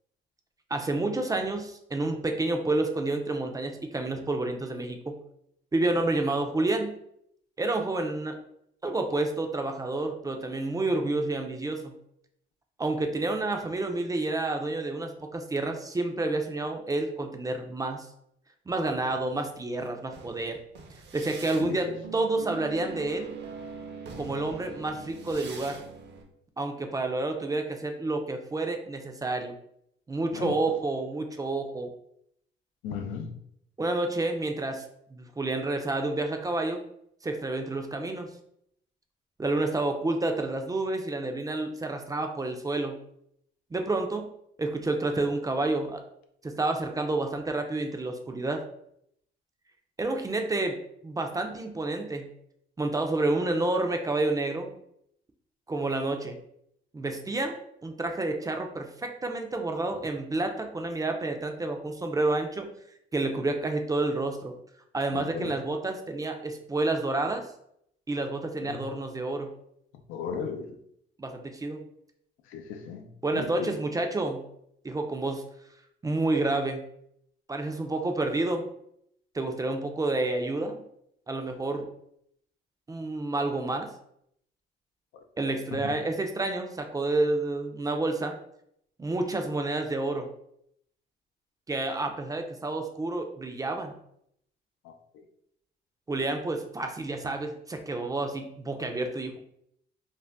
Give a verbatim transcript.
Hace muchos años, en un pequeño pueblo escondido entre montañas y caminos polvorientos de México, vivía un hombre llamado Julián. Era un joven algo apuesto, trabajador, pero también muy orgulloso y ambicioso. Aunque tenía una familia humilde y era dueño de unas pocas tierras, siempre había soñado él con tener más, más ganado, más tierras, más poder. Decía que algún día todos hablarían de él como el hombre más rico del lugar, aunque para lograrlo tuviera que hacer lo que fuere necesario. Mucho ojo, mucho ojo. Uh-huh. Una noche, mientras Julián regresaba de un viaje a caballo, se extravió entre los caminos. La luna estaba oculta tras las nubes y la neblina se arrastraba por el suelo. De pronto, escuchó el trote de un caballo. Se estaba acercando bastante rápido entre la oscuridad. Era un jinete bastante imponente, montado sobre un enorme caballo negro, como la noche. Vestía un traje de charro perfectamente bordado en plata, con una mirada penetrante bajo un sombrero ancho que le cubría casi todo el rostro. Además de que en las botas tenía espuelas doradas y las botas tenían adornos de oro. Bastante chido. Sí, sí, sí. Buenas noches, muchacho, dijo con voz muy grave. Pareces un poco perdido. ¿Te gustaría un poco de ayuda? A lo mejor um, algo más. El extra... Ese extraño sacó de una bolsa muchas monedas de oro que, a pesar de que estaba oscuro, brillaban. Julián, pues fácil, ya sabes, se quedó así boquiabierto y dijo:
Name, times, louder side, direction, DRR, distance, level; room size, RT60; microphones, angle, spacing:
voice 1, 0.7-5.2 5.7-7.0 7.6-8.4 8.8-11.9 12.8-18.1 18.7-20.6 21.1-23.3 24.2-25.8 26.6-29.5 30.1-31.9 33.8-34.8 35.1-36.8 37.2-38.3 39.4-43.0 43.7-44.3 44.6-46.0 46.4-48.6 50.0-50.8 51.0-52.3 52.8-54.7 55.7-56.4 56.9-62.7 63.1-64.5 64.9-67.5 68.1-69.5 71.2-71.8 73.2-74.4 74.8-75.4 76.0-76.8 77.5-78.6 79.3-80.8 81.3-81.9 82.9-83.9 85.4-88.3 89.0-90.3 91.7-93.9 96.1-99.4, right 2 dB, 20° right, 4 dB, 0.4 m, -29 dB
sound 1, 19.8-26.2, right 5 dB, 60° right, 0.6 m, -42 dB
voice 2, 21.6-22.0 30.3-30.6 32.8-33.4 65.1-65.6 68.5-68.8 70.1-70.8 72.5-73.8 85.7-85.9 94.8-94.9, left 6 dB, 90° left, 5 dB, 0.5 m, -36 dB
2.5 x 2.1 x 3.3 m, 0.73 s
cardioid pair, 90°, 20 cm